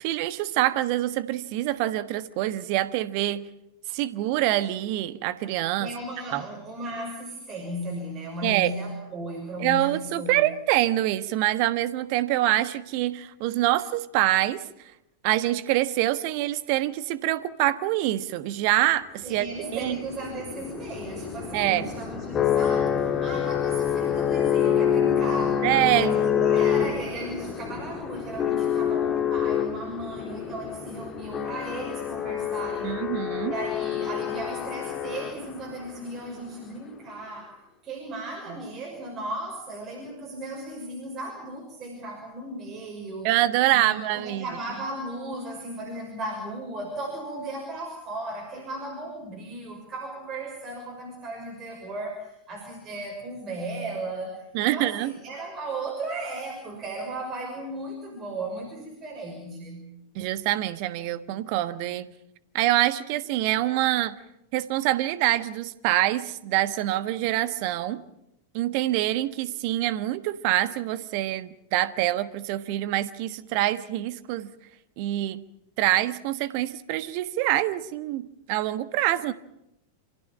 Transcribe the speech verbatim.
Filho, enche o saco, às vezes você precisa fazer outras coisas e a T V segura ali a É criança e tal. uma uma assistência ali, né, uma rede de É, apoio para uma eu super pessoa. entendo isso, mas ao mesmo tempo eu acho que os nossos pais, a gente cresceu sem eles terem que se preocupar com isso. Já se a Eles têm que gente. usar desses meios, tipo assim, a gente É, tá no dia do santo, "Ai, vai ser filho do vizinho, quer brincar?". E é, aí era, e aí a gente ficava na rua, geralmente ficava um pai, uma mãe, ou então eles se reuniam para eles conversarem, e uhum, aí aliviar o estresse deles enquanto eles viam a gente brincar. Queimada mesmo, nossa, eu lembro que os meus vizinhos adultos entravam no eu meio, adorava, e amiga. acabava a luz, assim, por exemplo, da rua, todo mundo ia para fora, queimava bombril, ficava conversando, contando histórias de terror, assist, é, com vela. Então, assim, era uma outra época, era uma vibe muito boa, muito diferente. Justamente, amiga, eu concordo. E aí eu acho que assim, é uma responsabilidade dos pais dessa nova geração entenderem que sim, é muito fácil você dar tela para o seu filho, mas que isso traz riscos e traz consequências prejudiciais, assim, a longo prazo.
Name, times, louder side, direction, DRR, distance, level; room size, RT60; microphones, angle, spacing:
voice 1, 0.0-3.4 3.9-5.9 6.3-6.4 8.4-8.7 9.6-14.7 15.2-20.0 21.5-21.9 25.6-26.2 32.8-33.5 38.5-38.6 43.2-44.5 54.5-55.1 60.1-62.1 62.5-64.2 64.5-68.0 68.5-74.5 75.0-75.4 75.8-79.3, right 14 dB, 45° right, 13 dB, 1.3 m, -25 dB
voice 2, 5.8-10.5 19.2-32.9 33.4-37.6 37.8-43.3 43.7-59.9, right 1 dB, 25° right, 0 dB, 6.1 m, -36 dB
sound 1, 19.5-35.8, left 9 dB, 25° left, 3.0 m, -27 dB
28.0 x 16.5 x 8.8 m, 0.87 s
figure-of-eight pair, 90°, 0 cm